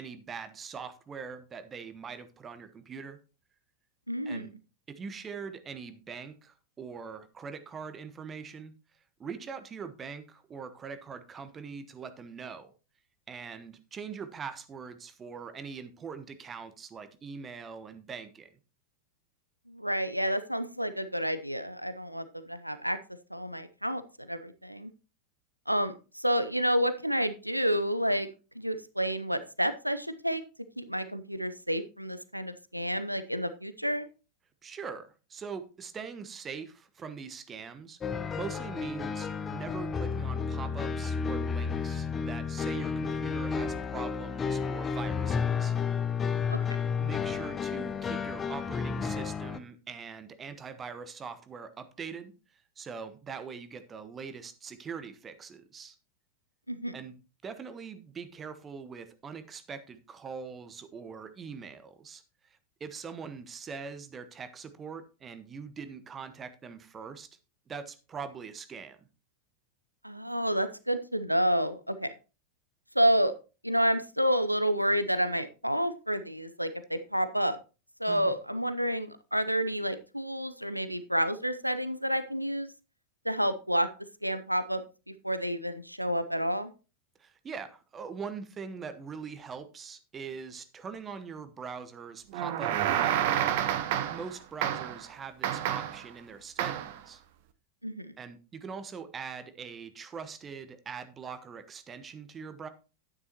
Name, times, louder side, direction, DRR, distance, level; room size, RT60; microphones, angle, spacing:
voice 1, 0.0-3.2 4.2-4.5 4.9-8.7 9.2-12.7 13.3-18.5 34.6-38.0 38.3-45.7 47.0-56.0 56.9-57.2 57.4-67.3 67.7-69.0 78.0-78.3 87.2-97.2 98.2-102.7, right 6 dB, 20° right, 11 dB, 1.2 m, -42 dB
voice 2, 4.1-4.5 19.7-23.0 23.3-24.9 25.7-28.3 28.6-30.4 30.8-34.0 46.5-46.8 56.7-56.9 70.0-72.1 72.9-73.3 73.6-77.6 78.0-82.7 83.2-83.9 84.2-84.8 85.2-86.7 97.8-98.1, equal, 90° right, 12 dB, 0.7 m, -29 dB
sound 1, 38.0-49.6, left 6 dB, 20° left, 0.7 m, -32 dB
sound 2, 92.3-94.3 94.6-95.0 95.4-96.0 96.6-97.0, right 11 dB, 50° right, 0.8 m, -29 dB
11.0 x 9.5 x 2.9 m, 0.33 s
figure-of-eight pair, 90°, 0 cm